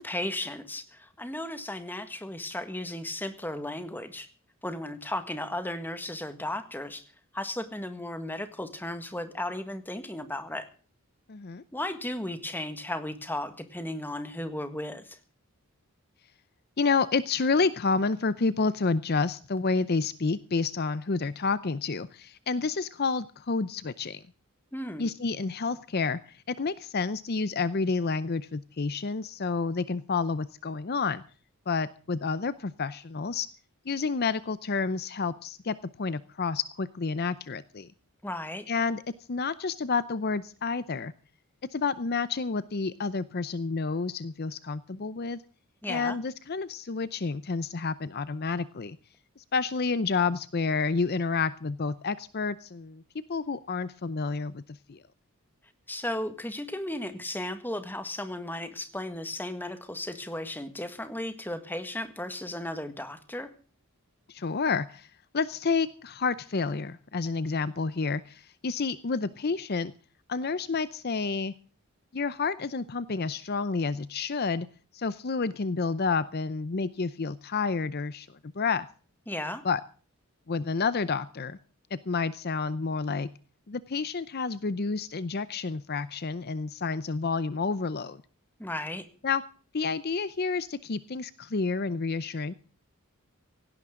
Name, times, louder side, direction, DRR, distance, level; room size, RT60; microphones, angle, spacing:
voice 1, 0.0-4.3 4.6-7.0 7.3-10.7 11.7-15.2 24.7-25.1 38.2-38.6 45.8-46.2 55.9-63.5 79.3-79.6 88.6-89.0, left 1 dB, 10° left, 9 dB, 1.7 m, -35 dB
voice 2, 11.3-11.6 16.8-24.2 25.0-31.2 31.7-33.5 33.9-37.9 38.7-39.0 39.3-41.1 41.7-45.4 45.9-49.0 49.4-53.0 53.3-55.0 64.3-65.1 65.3-69.9 70.3-71.5 72.1-74.7 74.9-78.9 79.6-79.8 80.5-81.6 82.1-83.3 83.7-88.2 89.2-89.4 89.7-92.5, left 4 dB, 45° left, 15 dB, 0.6 m, -29 dB
17.0 x 17.0 x 3.8 m, 0.41 s
head